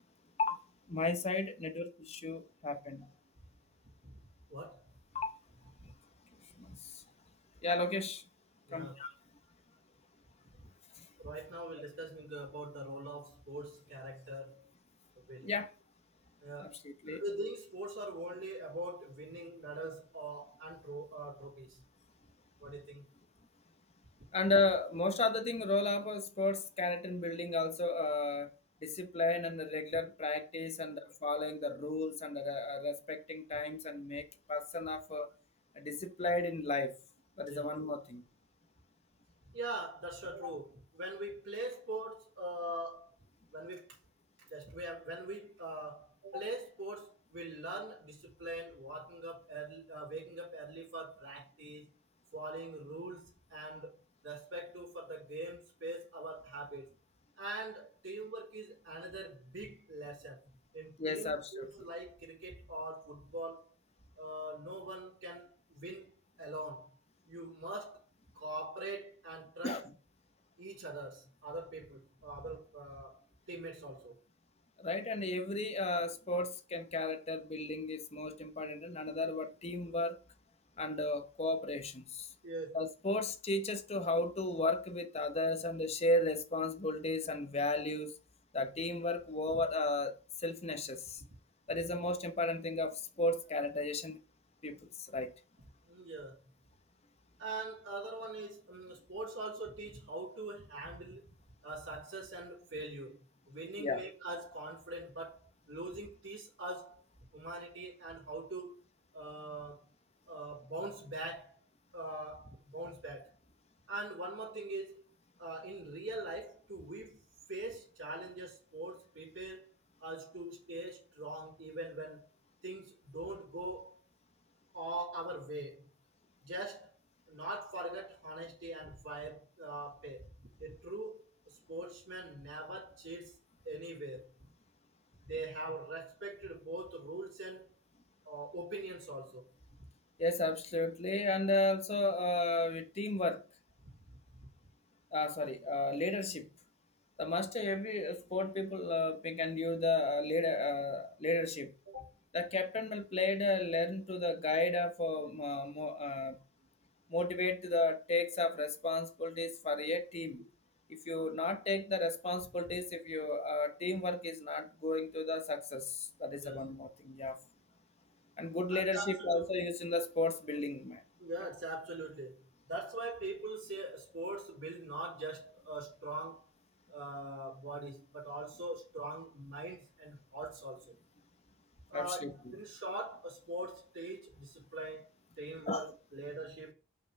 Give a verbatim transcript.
My side network issue happened. What? Yeah, Lokesh, come. Yeah. Right now we're discussing about the role of sports character building. Yeah, Yeah. absolutely. Do you think sports are only about winning medals or and tro- uh, trophies? What do you think? And uh, most of the thing role of uh, sports character building also uh, discipline and the regular practice and following the rules and uh, respecting times and make person of uh, disciplined in life. That is the Yeah. one more thing. Yeah, that's uh, true. When we play sports, uh, when we just we have when we uh, play sports, we learn discipline, waking up early, uh, waking up early for practice, following rules, and respect to for the game space our habits. And teamwork is another big lesson in Yes, team sports absolutely. like cricket or football. Uh, no one can win alone. You must cooperate and trust each other's other people, other uh, teammates also. Right, and every uh, sports can character building is most important and another what teamwork and uh, cooperations. Yes. Uh, sports teaches to how to work with others and share responsibilities and values, the teamwork over uh, selfishness. That is the most important thing of sports characterization peoples, right? Yeah. And other one is um, sports also teach how to handle uh, success and failure. Winning Yeah. make us confident, but losing teach us humanity and how to uh, uh, bounce back, uh, bounce back. And one more thing is, uh, in real life, to we face challenges, sports prepare us to stay strong even when things don't go or our way. Just not forget honesty and fair uh, pay. A true sportsman never cheats anywhere. They have respected both rules and uh, opinions also. Yes, absolutely, and also uh, with teamwork, uh, sorry, uh, leadership. The must every sport people uh, pick and use the uh, leader, uh, leadership. The captain will play the learn to the guide of um, uh, mo- uh, motivate the takes of responsibilities for a team. If you not take the responsibilities, if your uh, teamwork is not going to the success, that is the Yes. one more thing. Yeah, and good That's leadership also absolutely. used in the sports building, man. Yes, absolutely. That's why people say sports build not just a strong uh, bodies, but also strong minds and hearts also. Uh, Absolutely. in short, uh, sports teach discipline, teamwork, leadership,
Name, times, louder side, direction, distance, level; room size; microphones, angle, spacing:
voice 1, 0.9-3.1 5.1-5.4 6.6-7.0 7.6-8.2 8.7-9.1 15.4-15.7 16.6-16.7 17.0-17.2 24.3-28.5 28.8-35.3 35.8-37.0 37.4-38.2 61.0-61.7 69.6-69.8 74.8-80.2 80.8-82.3 82.7-88.1 88.5-91.2 91.7-94.2 94.6-94.8 95.1-95.3 103.8-104.0 140.2-143.4 145.1-146.5 147.2-151.7 152.3-156.4 157.1-160.4 160.9-167.4 168.4-171.0 181.9-182.3 185.7-185.8, left 2 dB, 35° left, 0.9 m, -34 dB
voice 2, 4.5-4.9 6.7-6.8 8.7-8.9 11.2-14.7 15.3-15.5 16.4-16.8 17.1-21.8 22.6-23.1 37.5-37.7 39.4-43.1 43.5-44.0 44.4-51.8 52.3-54.0 54.2-56.9 57.4-63.7 64.2-66.9 67.3-68.0 68.3-69.9 70.6-74.2 82.4-82.8 89.5-89.6 91.2-91.4 95.9-96.4 97.4-101.3 101.6-107.0 107.3-108.8 109.1-109.9 110.3-111.6 111.9-113.3 113.9-115.0 115.4-119.7 120.0-122.3 122.6-124.0 124.7-125.9 126.4-126.9 127.3-130.3 130.6-134.3 135.2-137.7 138.2-139.4 144.1-144.5 151.9-152.1 166.4-166.6 167.1-167.2 168.7-169.4 171.2-172.3 172.7-176.5 176.9-180.9 181.9-182.2 182.5-185.1 185.4-186.7, right 1 dB, 85° right, 2.7 m, -43 dB
5.6 x 4.4 x 6.2 m
head